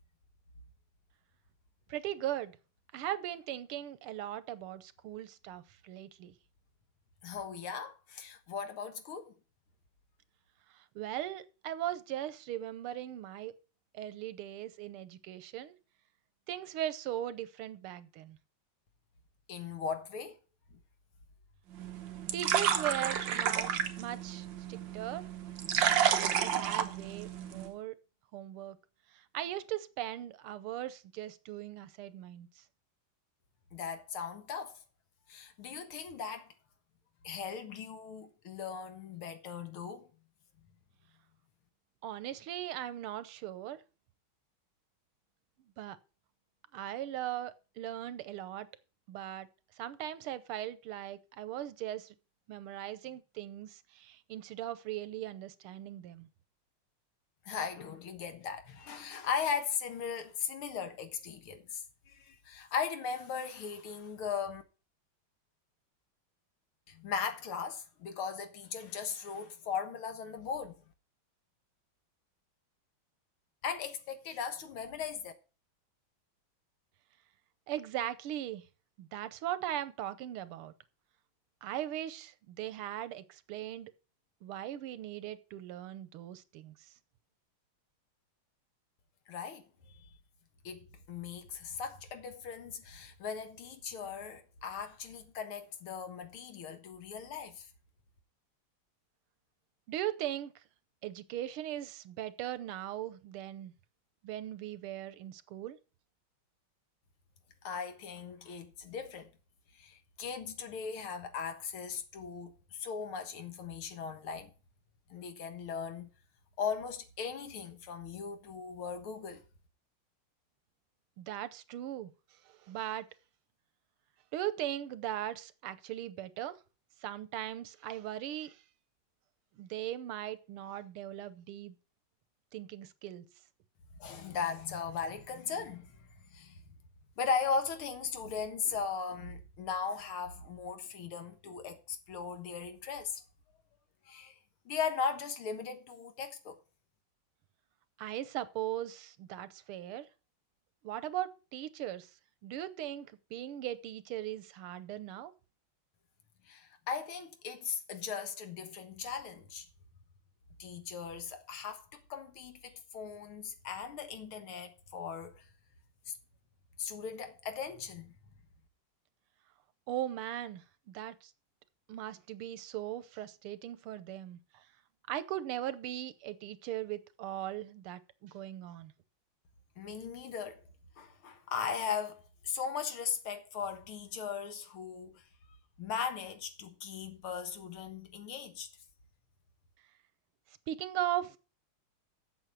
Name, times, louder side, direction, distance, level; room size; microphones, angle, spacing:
voice 1, 1.9-2.5 2.9-6.3 10.7-13.6 13.9-15.8 16.5-18.4 22.3-25.3 25.8-28.0 28.3-28.8 29.1-32.6 42.0-43.8 45.8-46.0 46.7-48.7 49.1-49.5 49.7-52.1 52.5-56.3 77.7-78.6 79.0-80.7 81.6-83.9 84.4-86.9 99.9-100.6 101.0-103.7 104.2-105.8 121.2-122.1 122.4-123.1 124.3-126.6 127.0-128.6 129.6-131.7 132.5-133.3 148.0-150.1 150.8-152.1 152.4-155.3 169.9-171.3 171.9-174.7 175.1-178.9 190.7-191.4, right 12 dB, 90° right, 1.7 m, -39 dB
voice 2, 7.2-9.4 19.5-20.4 20.7-20.8 33.7-34.8 35.3-36.5 37.2-40.1 57.5-64.6 66.9-70.8 73.6-75.3 89.3-90.1 90.6-97.7 107.6-109.3 109.7-114.5 115.1-116.1 116.6-119.4 134.0-136.8 137.2-143.2 144.1-144.4 144.7-146.6 156.5-159.7 160.6-165.5 166.1-166.2 166.8-168.1 179.8-180.6 181.0-185.2 185.8-188.7, left 6 dB, 80° left, 2.2 m, -38 dB
sound 1, 21.7-27.7, right 9 dB, 65° right, 1.6 m, -31 dB
8.0 x 7.0 x 7.4 m
omnidirectional pair, 2.3 m